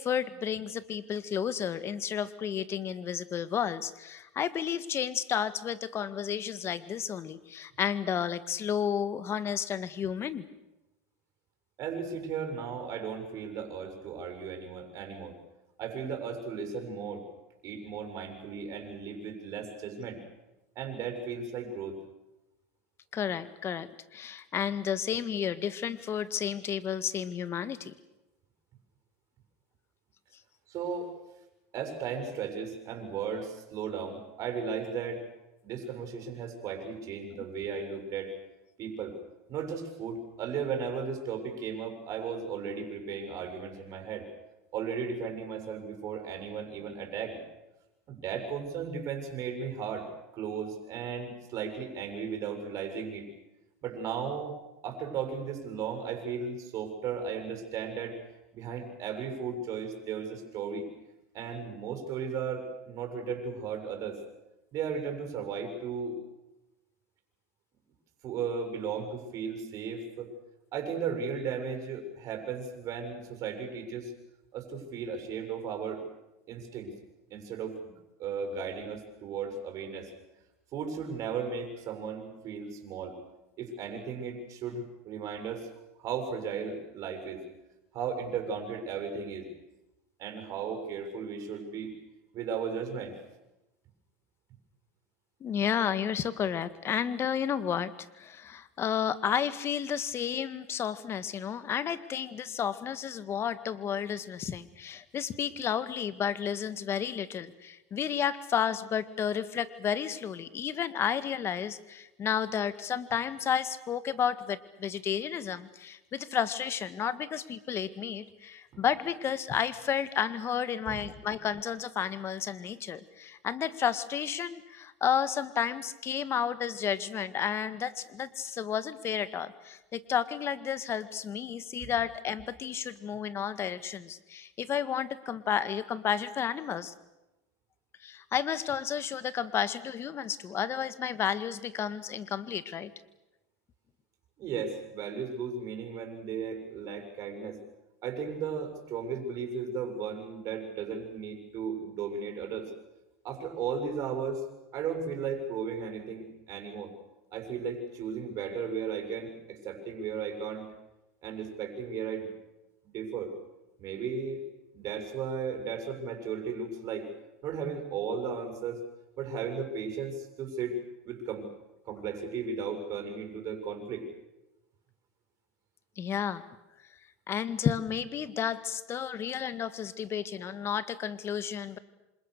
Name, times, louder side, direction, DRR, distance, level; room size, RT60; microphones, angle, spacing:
voice 1, 0.0-10.4 23.1-27.9 95.4-136.9 138.0-142.9 176.0-176.4 177.3-181.8, left 8 dB, 35° left, 14 dB, 1.8 m, -32 dB
voice 2, 11.8-15.4 15.8-17.3 17.6-20.2 20.8-22.0 30.7-31.1 31.7-35.2 35.6-38.4 38.8-39.2 39.5-44.3 44.7-47.4 48.1-50.1 50.3-53.3 53.8-58.2 58.5-60.8 61.3-64.2 64.7-66.2 68.2-70.3 70.7-74.1 74.5-76.0 76.5-76.9 77.3-77.9 78.2-80.1 80.7-83.2 83.6-85.7 86.0-87.4 87.9-89.5 90.2-91.9 92.3-93.2 120.9-121.1 131.8-131.9 144.4-147.6 148.0-152.7 153.2-154.4 154.7-156.9 157.3-160.6 161.2-162.3 162.8-163.4 163.8-164.4 164.7-167.1 167.4-168.8 169.2-170.8 171.0-171.5 171.9-174.0, right 6 dB, 45° right, 6 dB, 7.2 m, -35 dB
28.0 x 26.5 x 6.7 m, 0.97 s
supercardioid pair, 110°, 8 cm